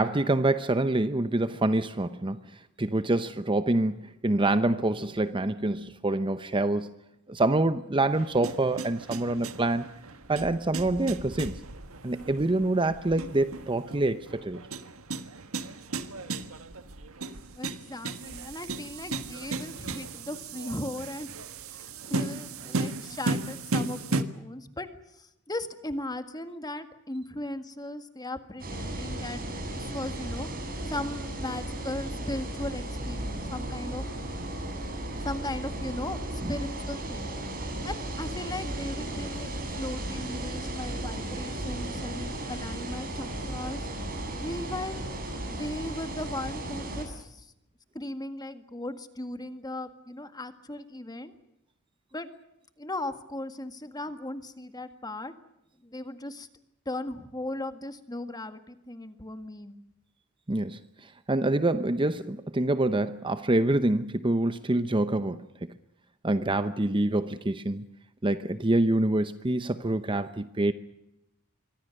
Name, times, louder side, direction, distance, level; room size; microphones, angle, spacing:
voice 1, 0.0-2.4 2.8-6.9 7.3-9.9 10.3-11.6 12.0-14.6 60.5-60.8 61.3-65.4 66.2-67.9 68.2-70.7, right 2 dB, 25° right, 0.8 m, -26 dB
sound 1, 8.1-24.2, right 3 dB, 70° right, 1.6 m, -36 dB
voice 2, 17.6-21.4 21.7-30.5 30.9-34.0 35.2-37.3 37.8-39.5 39.8-43.9 44.4-45.1 45.4-47.5 47.9-51.3 52.1-52.3 52.8-55.3 55.8-56.5 56.9-59.8, left 1 dB, 20° left, 1.8 m, -37 dB
sound 2, 28.6-47.0, right 1 dB, 45° right, 7.4 m, -35 dB
26.5 x 23.5 x 6.6 m
head